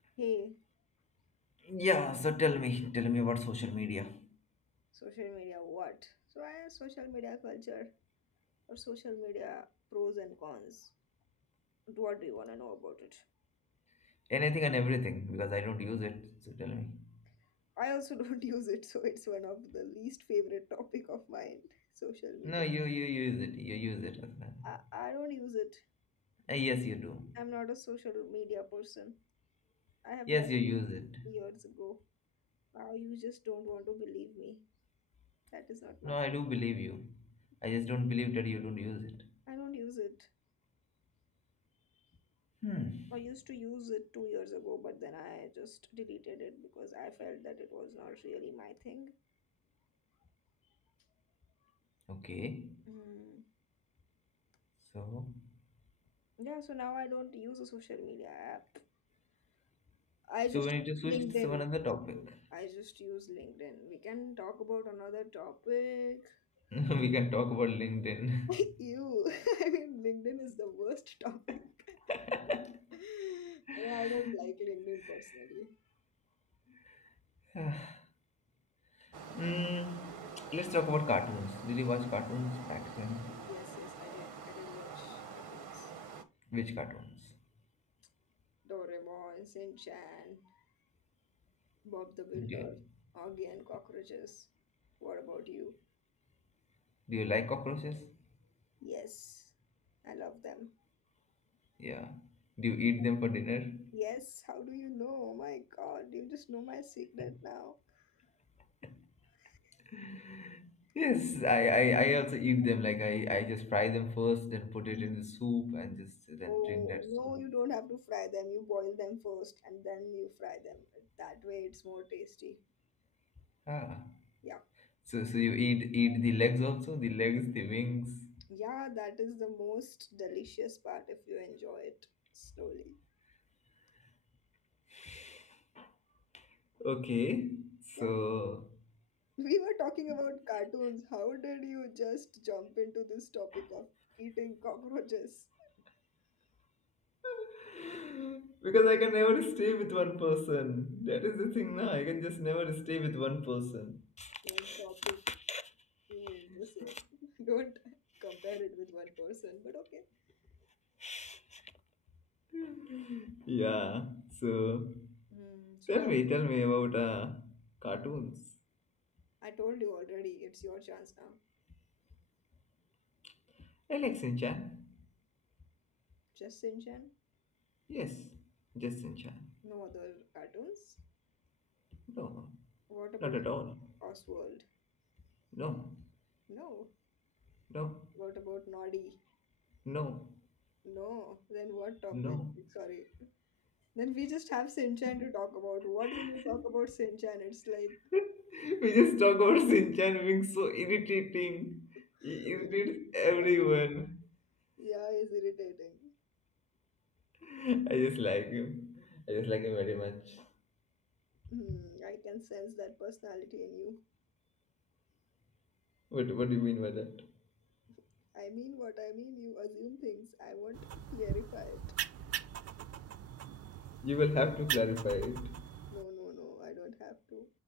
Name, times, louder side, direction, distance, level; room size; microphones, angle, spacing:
voice 1, 0.2-0.6 5.0-7.9 8.7-10.9 11.9-13.2 17.8-21.6 22.0-22.7 24.6-25.8 27.3-29.1 30.0-30.5 31.2-32.0 32.7-34.6 35.5-36.2 39.5-40.3 43.1-49.1 52.9-53.4 56.4-58.6 60.3-60.7 61.0-61.6 62.1-62.3 62.5-66.4 68.5-71.6 71.9-72.0 72.9-75.7 83.4-85.9 88.6-90.4 91.8-92.8 93.1-94.5 95.0-95.8 98.8-99.5 100.0-100.7 103.9-107.7 109.4-109.5 114.9-115.1 116.5-122.6 124.4-124.6 126.1-126.2 128.5-132.0 132.3-133.0 138.0-138.1 139.4-143.9 144.2-145.7 154.4-155.2 156.1-158.0 158.2-160.0 165.3-166.4 167.9-168.3 169.4-171.4 176.4-177.1 179.6-180.8 182.9-183.4 184.0-184.6 186.5-186.9 188.1-189.2 190.8-192.4 192.7-193.3 194.0-198.0 202.2-202.8 203.3-203.8 204.8-206.1 211.5-214.0 218.3-221.8 225.9-227.5, left 9 dB, 65° left, 0.7 m, -40 dB
voice 2, 1.6-4.3 14.3-17.2 22.4-24.7 26.5-27.3 30.3-31.3 36.0-37.3 37.6-39.3 42.6-43.1 52.1-52.7 54.9-55.5 60.5-61.2 61.4-62.4 66.7-68.5 72.1-72.8 73.7-74.3 75.0-75.2 76.9-77.0 77.5-78.0 79.3-83.5 86.5-87.3 92.3-92.8 97.1-98.1 101.8-102.2 102.6-103.9 108.8-109.0 109.9-117.0 123.7-124.2 125.1-128.4 134.9-135.5 135.8-135.9 136.3-136.4 136.8-138.8 147.2-155.7 156.2-157.0 161.0-161.6 162.5-165.2 165.9-168.4 173.2-173.3 173.9-175.0 177.9-178.3 178.7-179.5 182.1-182.6 183.2-183.8 185.5-186.0 187.7-188.1 189.9-190.3 192.1-192.6 196.0-196.6 198.1-204.2 207.4-210.5 211.7-211.8 216.1-217.3 224.0-225.6, left 4 dB, 20° left, 0.5 m, -33 dB
sound 1, 79.1-86.2, right 6 dB, 85° right, 1.1 m, -47 dB
sound 2, 220.7-226.0, right 10 dB, 40° right, 0.4 m, -41 dB
7.5 x 3.8 x 3.7 m
cardioid pair, 85°, 38 cm